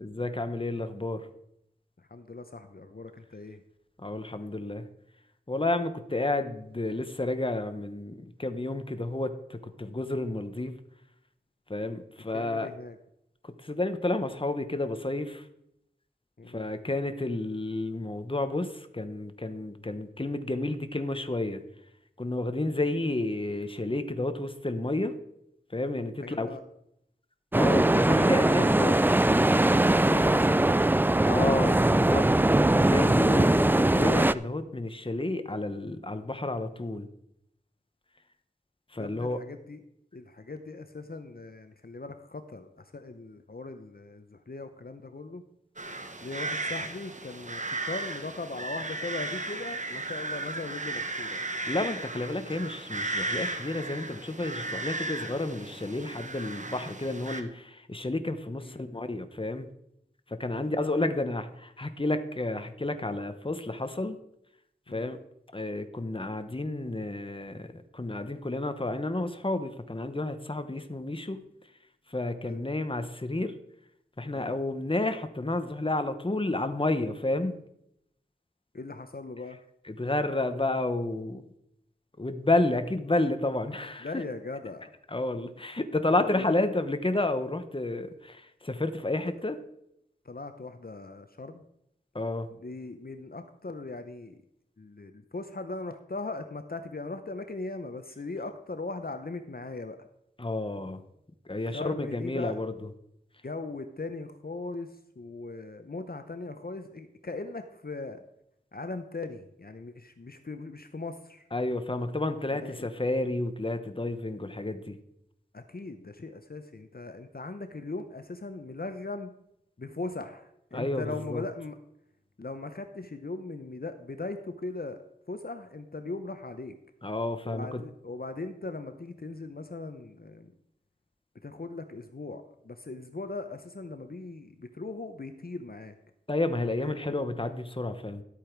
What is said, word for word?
ازيك؟ عامل ايه؟ الاخبار؟ الحمد لله صاحبي، اخبارك انت ايه؟ اهو الحمد لله. والله يا عم كنت قاعد لسه راجع من كام يوم كده، هوت كنت في جزر المالديف. فاهم؟ بتعمل ايه هناك؟ فكنت صدقني كنت طالع مع اصحابي كده بصيف. مم. فكانت الموضوع، بص، كان كان كان كلمة جميل دي كلمة شوية. كنا واخدين زي شاليه كده هوت وسط المية. فاهم يعني؟ يا تطلع. جدع. اه بس انت فاهم اه فاهم انت تطلع ايه، تبص كده هوت من الشاليه على ال... على البحر على طول. فاللي تصدق هو الحاجات دي الحاجات دي اساسا، آه، يعني خلي بالك خطر اساء الحوار ال- الزحلية والكلام ده كله. ليا واحد صاحبي كان في شرم ركب على واحدة شبه دي كده، ما شاء الله نزل رجله مكسورة. لا، ما انت خلي بالك، هي مش مش زحليقه كبيره زي ما انت بتشوفها، هي زحليقه كده صغيره من الشاليه لحد البحر كده، ان هو ال- الشاليه كان في نص مم. الميه. فاهم؟ فكان عندي، عايز اقول لك ده، انا هحكي لك هحكي لك على فصل حصل. مم. فاهم؟ آه كنا قاعدين آه كنا قاعدين كلنا طالعين انا واصحابي، فكان عندي واحد صاحبي اسمه ميشو. فكان مم. نايم على السرير. فاحنا قومناه حطيناه على الزحليقه على طول على الميه. فاهم؟ ايه اللي حصل له بقى؟ اتغرق بقى و... واتبل، اكيد بل طبعا. لا يا جدع. اه والله. انت طلعت رحلات قبل كده او رحت سافرت في اي حتة؟ طلعت واحدة شرم. اه. دي من اكتر يعني ال- الفسحه اللي انا رحتها اتمتعت بيها. انا رحت اماكن ياما بس دي اكتر واحده علمت معايا بقى. اه، هي شرم شرم دي جميلة بقى برضو. جو تاني خالص ومتعه تانية خالص، كأنك في عالم تاني، يعني مش مش في مش في مصر. ايوه فاهمك طبعا، طلعت يعني سفاري وطلعت دايفنج والحاجات دي. اكيد ده شيء اساسي. انت انت عندك اليوم اساسا ملغم بفسح. انت ايوه لو ما بالظبط. بدأ لو ما خدتش اليوم من بدا- بدايته كده فسح، انت اليوم راح عليك. اه فاهمك كنت. وبعد وبعدين انت لما بتيجي تنزل مثلا، آه، بتاخد لك اسبوع، بس الاسبوع ده اساسا لما بيجي بتروحه بيطير معاك. ايوه، ما هي الايام الحلوة بتعدي بسرعة فعلا.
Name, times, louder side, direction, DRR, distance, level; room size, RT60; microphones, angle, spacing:
voice 1, 0.0-1.3 4.0-4.9 5.5-10.8 11.7-12.7 13.4-15.5 16.5-21.6 22.2-25.1 25.7-26.5 27.5-28.9 31.3-37.1 38.9-39.4 51.6-59.7 60.3-64.2 64.9-65.2 65.5-71.5 72.1-73.6 74.2-77.6 79.8-81.4 82.2-84.2 85.1-89.6 92.1-92.5 100.4-101.0 101.4-102.7 111.5-115.0 120.7-121.4 127.0-127.8 136.3-138.2, left 2 dB, 30° left, 9 dB, 1.0 m, -31 dB
voice 2, 2.0-3.6 12.3-13.0 16.4-16.7 26.2-26.6 28.1-31.5 39.0-39.8 40.1-45.4 46.2-51.4 58.6-58.8 61.0-61.1 64.9-65.1 72.4-72.6 74.3-74.6 78.7-79.6 84.0-84.9 86.2-86.5 90.2-91.6 92.6-94.4 94.8-100.0 101.7-102.6 103.4-104.9 105.2-108.2 108.7-111.5 112.5-112.9 115.5-119.3 119.8-121.8 122.4-125.0 125.3-126.7 127.4-130.5 131.4-135.9 136.8-137.0, left 3 dB, 55° left, 8 dB, 0.8 m, -39 dB
Medium Rolling Surf, 27.5-34.3, right 1 dB, 10° right, 0.3 m, -21 dB
sound 1, 45.8-57.4, right 2 dB, 45° right, 1.1 m, -35 dB
12.5 x 8.5 x 4.6 m, 0.78 s
wide cardioid pair, 45°, 18 cm